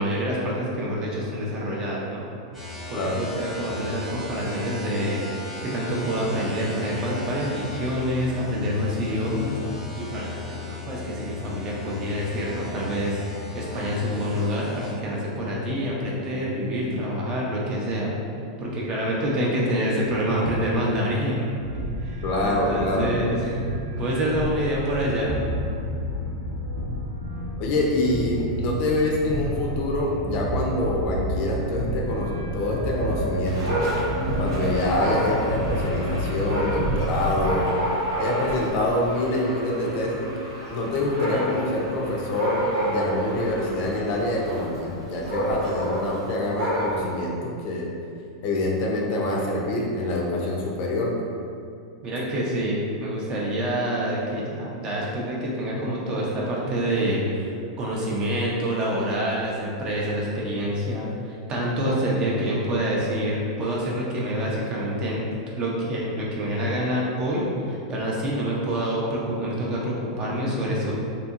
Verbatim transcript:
La mayoría de las partes que, mejor dicho, estén desarrolladas, ¿no? Podrás buscar como esas comparaciones de qué tanto puedo aprender, o sea, cuál- varias regiones, aprender nuevos idiomas, ¿no? Y para, pues, que si mi familia podría decirlo, tal vez España es un buen lugar para quedarse por allí, aprender, vivir, trabajar, lo que sea. Porque claramente uno tiene que tener ese problema de aprender mandarín. Claro, claro. Entonces, puede ser una buena idea por allá. Oye, ¿y no te ves en un futuro, ya cuando adquieras todo este, cono- todo este conocimiento, cuando ya hayas hecho una especialización, doctorado, hayas presentado miles y miles de test, ¿no te gustaría como ser profesor de alguna universidad en el área de economía, ya que vas a tener una amplia gama de conocimientos que evidentemente van a servir en la educación superior? Mira que sí, me gustaría de que ya, ya después de que tenga como toda esta parte de conocimiento laboral, las empresas, la experiencia, tanto ascender que yo pueda decir, puedo hacer lo que me básicamente en lo que, lo que me dé la gana hoy, y ahora sí no me puedo preocup- no me tengo que preocuparme sobre eso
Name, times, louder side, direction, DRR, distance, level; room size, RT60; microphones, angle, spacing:
voice 1, 0.0-2.2 2.9-5.3 5.6-13.2 13.5-18.1 18.6-21.5 22.0-23.6 24.0-25.4 41.1-41.4 52.0-65.2 65.5-70.9, equal, 30° right, -4 dB, 0.5 m, -27 dB
sound 1, 2.5-14.9, left 3 dB, 5° right, 1.0 m, -37 dB
sound 2, 21.6-37.6, equal, 55° right, 0.9 m, -29 dB
voice 2, 22.2-23.1 27.6-33.8 34.4-37.8 38.2-40.3 40.7-47.9 48.4-51.2, left 2 dB, 45° left, -2 dB, 0.4 m, -26 dB
Dog, 33.5-47.2, right 1 dB, 80° right, 1.0 m, -30 dB
2.7 x 2.7 x 2.4 m, 2.5 s
supercardioid pair, 145°, 3 cm